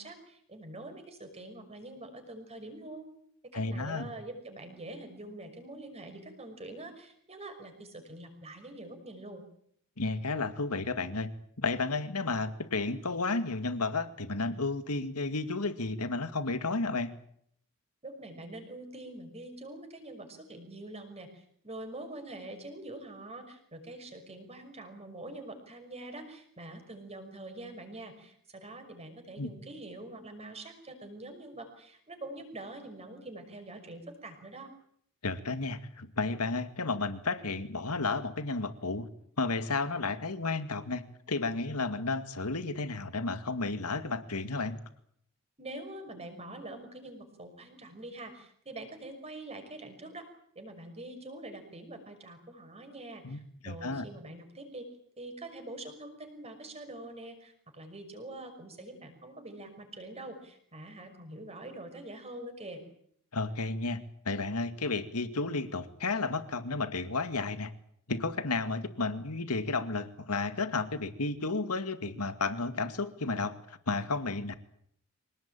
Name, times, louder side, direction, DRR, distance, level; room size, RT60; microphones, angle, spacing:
voice 1, 0.0-3.1 3.4-9.4 18.0-34.7 45.6-50.3 50.6-54.9 55.2-62.8, right 2 dB, 30° right, 6 dB, 5.7 m, -45 dB
voice 2, 3.5-4.1 10.0-11.3 11.6-17.1 29.4-29.5 35.2-39.1 39.4-44.8 53.2-53.4 53.6-54.1 63.3-67.7 68.1-74.5, left 3 dB, 85° left, 10 dB, 2.2 m, -32 dB
25.5 x 18.5 x 9.0 m, 0.67 s
head